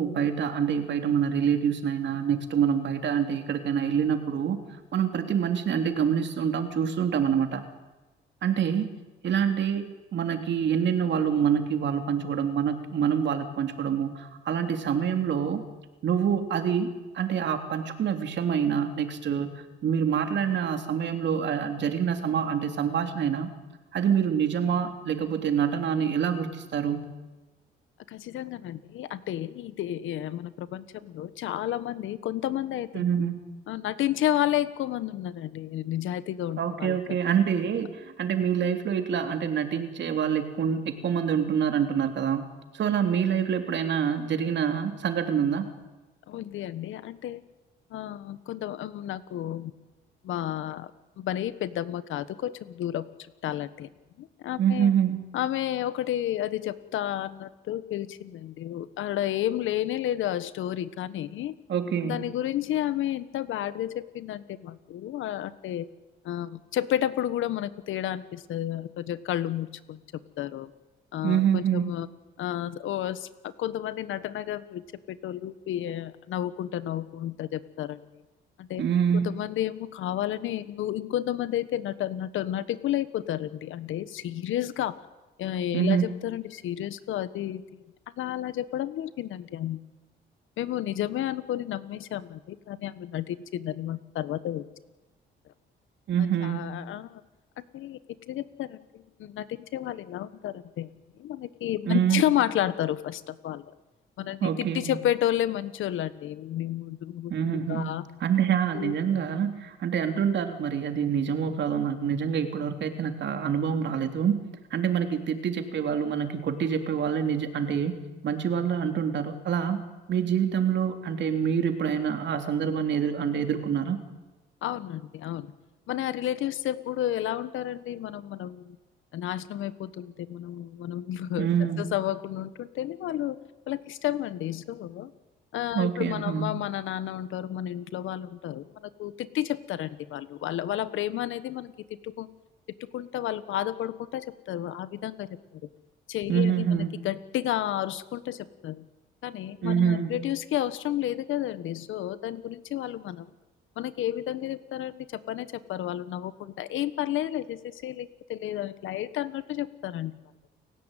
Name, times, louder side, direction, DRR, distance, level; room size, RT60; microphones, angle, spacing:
voice 1, 0.0-4.6 4.9-7.6 8.4-8.9 9.2-9.9 10.1-15.7 16.0-23.5 23.9-27.0 32.9-33.4 36.6-45.7 54.6-55.2 61.7-62.2 71.2-71.9 78.8-79.3 85.7-86.1 96.1-96.6 101.9-102.2 104.4-105.0 107.3-107.9 108.2-114.4 114.7-118.0 118.2-119.8 120.1-124.0 131.4-131.9 135.8-136.5 146.3-147.0 149.6-150.1, right 8 dB, 65° right, 6 dB, 3.5 m, -26 dB
voice 2, 28.1-33.0 33.7-37.0 46.3-47.4 47.9-49.7 50.2-50.9 51.2-53.1 53.4-53.9 54.2-54.9 55.3-61.6 62.0-65.9 66.2-70.0 70.4-70.7 71.1-72.1 72.4-78.0 78.6-78.8 79.1-84.9 85.4-87.6 88.2-89.8 90.6-94.6 96.4-97.2 97.6-98.0 98.3-100.9 101.2-103.6 104.2-107.3 107.7-108.0 108.7-108.9 124.6-125.5 125.9-128.8 129.1-131.5 131.8-133.4 133.7-135.1 135.5-141.7 142.0-142.3 142.9-145.6 146.1-148.8 149.2-153.3 153.8-160.1, left 12 dB, 80° left, 14 dB, 1.5 m, -31 dB
30.0 x 16.5 x 9.3 m, 1.1 s
cardioid pair, 90°, 20 cm